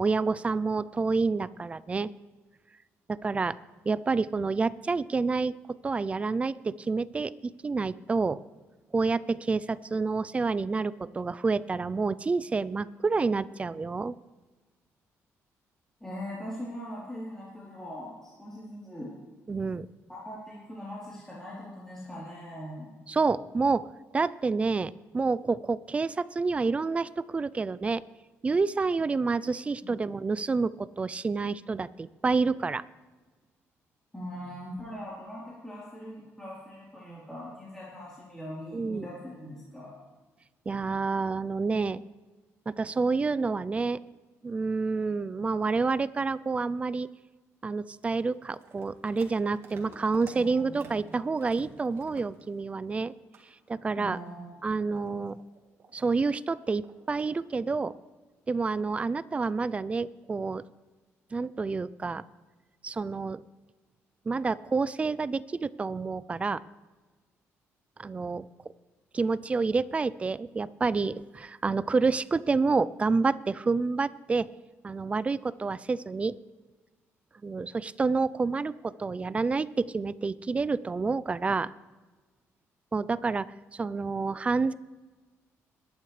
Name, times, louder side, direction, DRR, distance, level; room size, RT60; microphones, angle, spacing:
voice 1, 0.0-2.1 3.1-3.6 3.8-8.4 8.9-14.2 19.5-19.9 23.1-23.9 24.1-28.0 28.4-32.8 38.7-39.1 40.7-42.0 42.7-44.0 44.4-47.1 47.6-53.1 53.7-54.2 54.6-55.4 55.9-58.0 58.5-60.6 61.3-62.2 62.8-63.4 64.3-66.6 68.0-68.5 69.1-74.5 74.8-76.4 77.4-81.7 82.9-83.5 83.7-84.7, right 4 dB, 25° right, 18 dB, 0.4 m, -28 dB
voice 2, 16.0-19.1 20.1-22.9 34.1-40.0 50.3-51.0 54.0-54.6, equal, 10° left, -8 dB, 3.8 m, -41 dB
sound 1, 48.0-53.1 53.3-53.5 54.1-56.1 56.6-57.3, right 4 dB, 55° right, 2.8 m, -51 dB
21.5 x 11.5 x 3.3 m, 1.3 s
cardioid pair, 110°, 5 cm